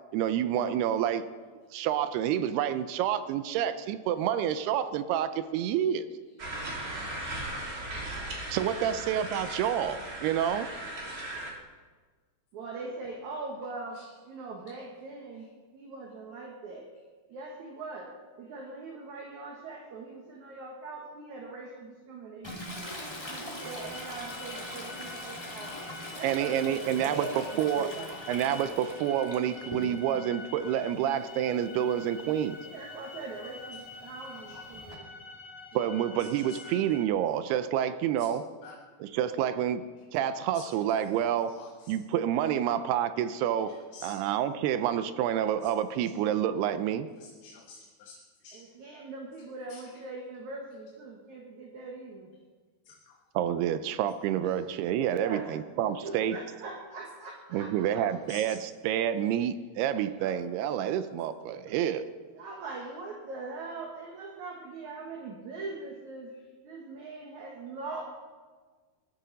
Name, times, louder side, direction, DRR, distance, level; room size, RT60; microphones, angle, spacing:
voice 1, 0.1-1.2 1.7-6.1 8.5-10.7 26.2-27.9 28.3-32.6 35.8-38.4 39.0-39.8 40.1-41.5 41.9-43.7 44.0-47.1 53.3-56.4 57.5-62.1, right 10 dB, 80° right, 12 dB, 2.4 m, -28 dB
sound 1, 6.4-11.5, right 1 dB, 30° right, 1.6 m, -37 dB
voice 2, 12.5-14.0 14.2-15.5 15.7-16.8 17.3-18.1 18.4-22.9 23.3-25.8 26.1-28.1 32.7-35.1 35.7-35.9 48.5-52.3 55.1-55.5 56.0-58.0 62.4-66.3 66.6-68.0, right 3 dB, 60° right, 0 dB, 2.2 m, -41 dB
Toilet flush, 22.4-30.2 30.6-34.9, left 1 dB, 20° left, 0.7 m, -43 dB
sound 2, 23.6-37.0, left 3 dB, 50° left, 4.9 m, -46 dB
voice 3, 34.2-34.6 36.2-36.8 37.2-37.3 38.6-38.8 40.5-40.7 40.9-41.9 42.7-42.8 43.7-44.3 44.7-44.8 46.0-46.1 47.2-48.6 49.7-49.8 52.9-53.2 54.4-54.6 57.6-58.0 58.3-58.6 60.2-60.3 62.7-62.9 67.8-67.9, left 4 dB, 70° left, -1 dB, 3.3 m, -51 dB
21.0 x 13.5 x 4.1 m, 1.5 s
omnidirectional pair, 5.0 m